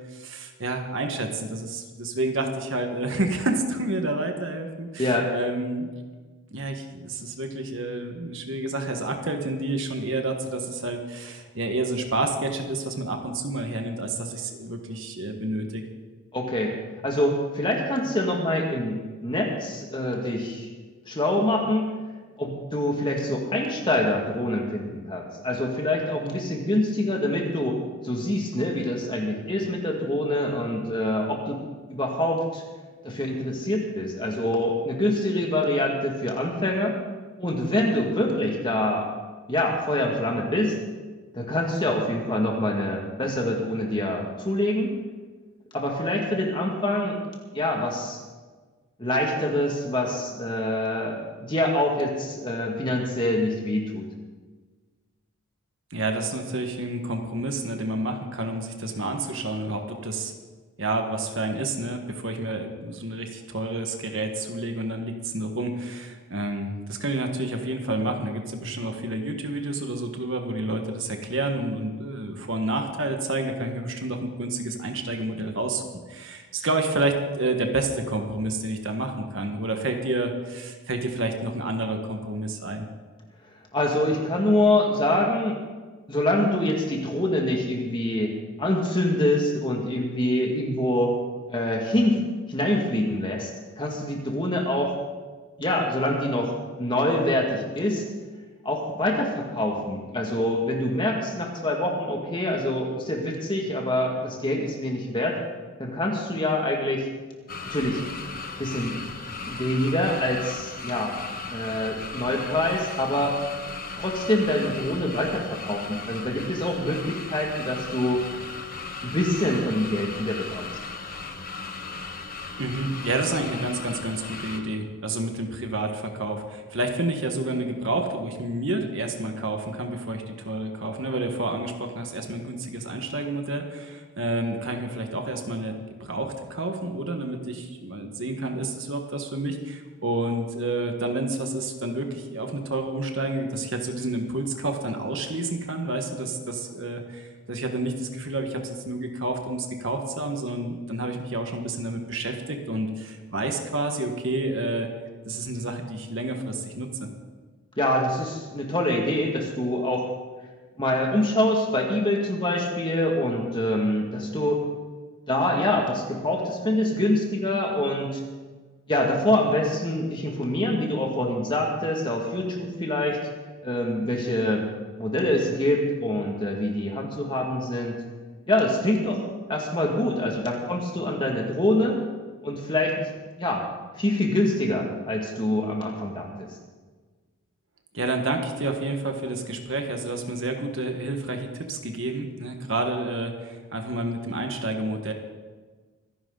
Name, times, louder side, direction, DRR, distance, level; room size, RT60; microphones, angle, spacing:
voice 1, 0.1-5.9 6.5-15.8 55.9-60.3 60.8-75.8 76.1-82.9 122.6-154.9 155.2-157.1 187.9-195.1, right 2 dB, 60° right, 4 dB, 1.5 m, -29 dB
voice 2, 5.0-5.3 16.3-16.7 17.0-20.7 21.1-21.9 22.4-27.8 28.0-31.6 31.9-32.6 33.0-37.0 37.4-39.1 39.5-40.8 41.3-44.9 45.7-47.2 47.5-48.2 49.0-54.0 83.7-85.6 86.1-88.3 88.6-91.2 91.5-92.2 92.5-93.5 93.8-95.0 95.6-96.5 96.8-98.0 98.6-105.4 105.8-107.1 107.6-108.0 108.6-109.0 109.4-111.1 111.5-113.4 114.0-118.2 119.0-120.7 157.8-160.1 160.8-164.6 165.3-168.2 168.9-173.2 173.6-174.7 175.0-178.0 178.5-182.0 182.4-183.1 183.4-183.6 184.0-186.3, left 1 dB, 20° left, 1 dB, 2.1 m, -25 dB
sound 1, 107.5-124.6, left 4 dB, 40° left, 1.2 m, -37 dB
25.0 x 11.0 x 4.0 m, 1.4 s
head